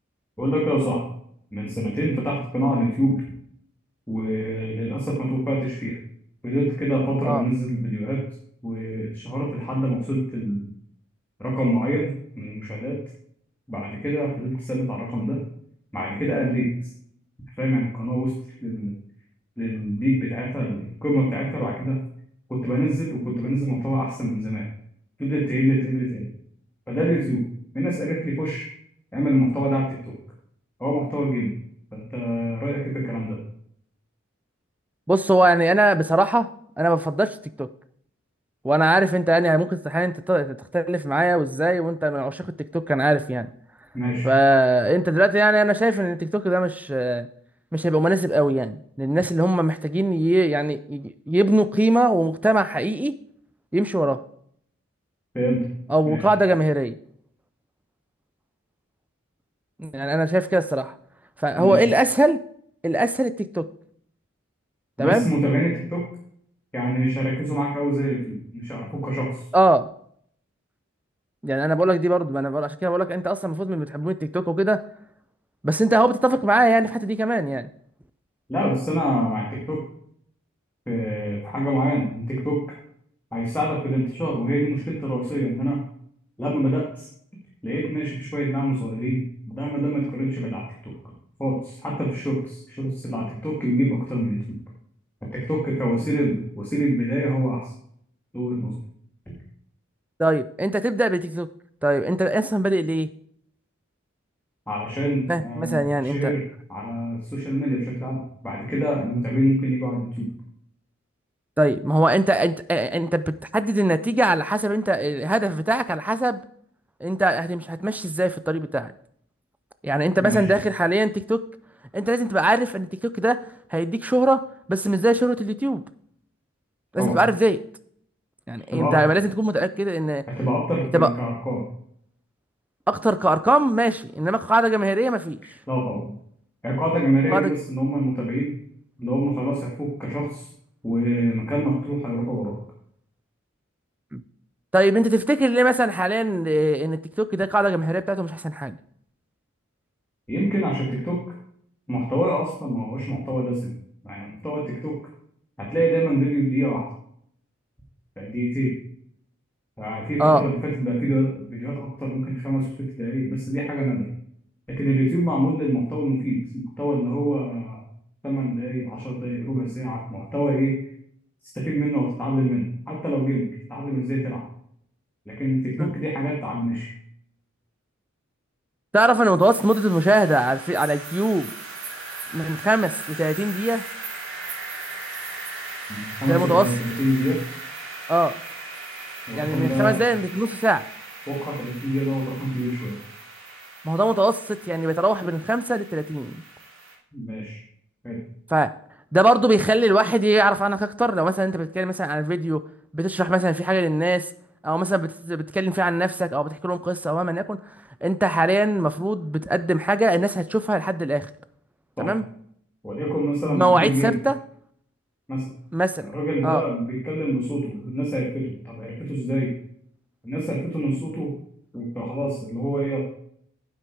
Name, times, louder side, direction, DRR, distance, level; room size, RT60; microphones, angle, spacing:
voice 1, 0.4-1.0 1.5-3.2 4.1-6.0 6.4-8.2 8.6-10.7 11.4-13.0 13.7-15.4 15.9-16.7 17.6-18.3 18.6-18.9 19.6-22.0 22.5-24.6 25.2-26.3 26.9-27.4 27.7-28.7 29.1-30.1 30.8-31.5 31.9-33.4 43.9-44.3 55.3-55.6 56.1-56.3 61.6-61.8 65.0-66.0 66.7-69.4 78.5-79.8 80.9-82.6 83.3-85.8 86.4-87.1 87.6-90.9 91.4-94.6 95.3-97.7 98.3-98.7 104.7-106.4 106.7-110.3 120.2-120.5 127.0-127.2 128.7-129.0 130.3-131.6 135.7-136.1 136.6-138.6 139.0-140.5 140.8-142.6 150.3-151.2 151.9-153.7 154.0-155.0 155.6-156.8 158.2-158.7 159.8-164.1 164.7-167.9 168.2-170.8 171.5-174.4 175.3-176.9 185.9-187.4 189.3-190.1 191.3-193.0 197.1-197.6 198.0-198.2 212.0-212.1 212.8-214.1 215.3-215.5 216.0-219.5 220.2-221.4 221.7-223.1, right 1 dB, 10° left, -4 dB, 2.1 m, -25 dB
voice 2, 35.1-36.5 36.8-37.7 38.6-43.5 44.2-47.3 47.7-53.1 53.7-54.2 55.9-57.0 59.8-60.9 61.4-62.4 62.8-63.7 65.0-65.3 69.5-69.9 71.4-74.8 75.6-77.7 100.2-101.5 101.8-103.1 105.3-106.3 111.6-116.4 117.0-118.9 119.8-121.4 121.9-123.4 123.7-124.4 124.7-125.8 126.9-127.6 128.5-130.2 130.9-131.1 132.9-135.4 137.3-137.5 144.1-144.2 144.7-148.8 160.2-160.4 175.8-176.0 178.9-181.5 182.3-183.8 186.2-186.7 188.1-188.4 189.3-190.8 193.8-196.4 198.5-198.7 199.1-202.6 202.9-204.3 204.6-207.6 208.0-211.3 212.0-212.2 213.4-214.4 215.7-216.1 216.4-216.6, right 1 dB, 5° right, 14 dB, 0.4 m, -21 dB
sound 1, 179.4-196.9, right 3 dB, 75° right, 4.7 m, -38 dB
9.9 x 8.0 x 4.6 m, 0.65 s
head